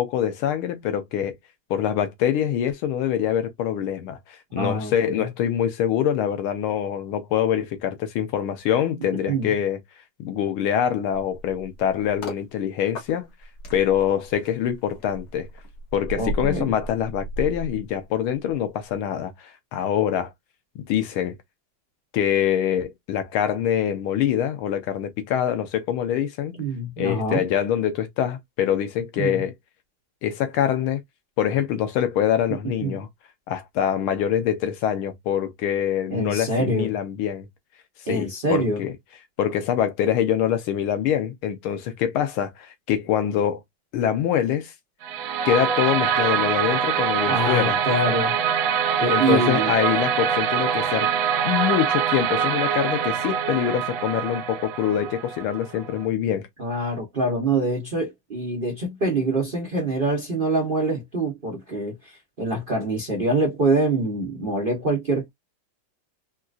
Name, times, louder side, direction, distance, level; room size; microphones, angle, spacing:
voice 1, 0.0-1.4 1.7-9.8 10.2-13.3 13.7-15.5 15.9-19.3 19.7-20.3 20.7-21.4 22.1-26.6 27.0-29.5 30.2-31.0 31.4-33.1 33.5-37.5 38.1-38.9 39.4-43.6 43.9-44.7 45.4-47.8 49.0-51.1 51.4-56.5, left 9 dB, 90° left, 1.7 m, -24 dB
voice 2, 4.5-5.2 9.3-9.5 16.2-16.7 26.6-27.4 29.2-29.4 32.8-33.0 36.1-36.9 38.1-38.8 47.3-48.3 49.0-49.7 56.6-65.3, right 2 dB, 50° right, 0.6 m, -25 dB
sound 1, 11.1-12.4 12.9-18.5 18.8-19.1, right 1 dB, 60° left, 1.9 m, -35 dB
sound 2, 45.0-56.1, right 7 dB, 75° right, 1.3 m, -24 dB
4.2 x 2.4 x 2.4 m
omnidirectional pair, 2.3 m